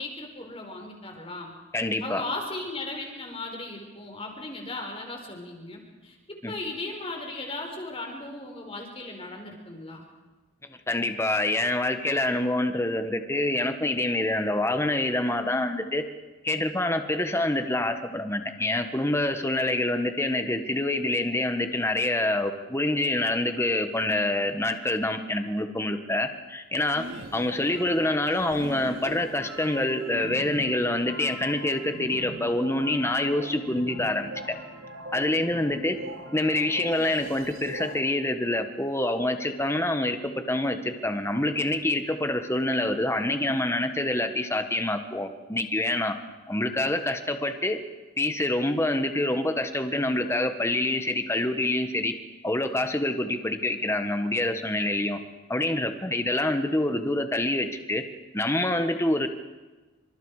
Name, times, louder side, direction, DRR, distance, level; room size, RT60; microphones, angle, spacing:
voice 1, 0.0-1.5 2.0-10.0, left 2 dB, 30° left, 2 dB, 4.8 m, -37 dB
voice 2, 1.7-2.2 6.4-6.5 10.9-16.0 16.4-27.0 27.3-34.5 35.1-36.0 36.3-46.1 46.5-47.8 48.2-52.1 52.4-55.2 55.5-58.0 58.3-59.3, left 1 dB, 15° left, 7 dB, 1.4 m, -26 dB
sound 1, 26.9-38.0, right 1 dB, 85° right, 3.5 m, -40 dB
28.0 x 26.5 x 4.9 m, 1.2 s
head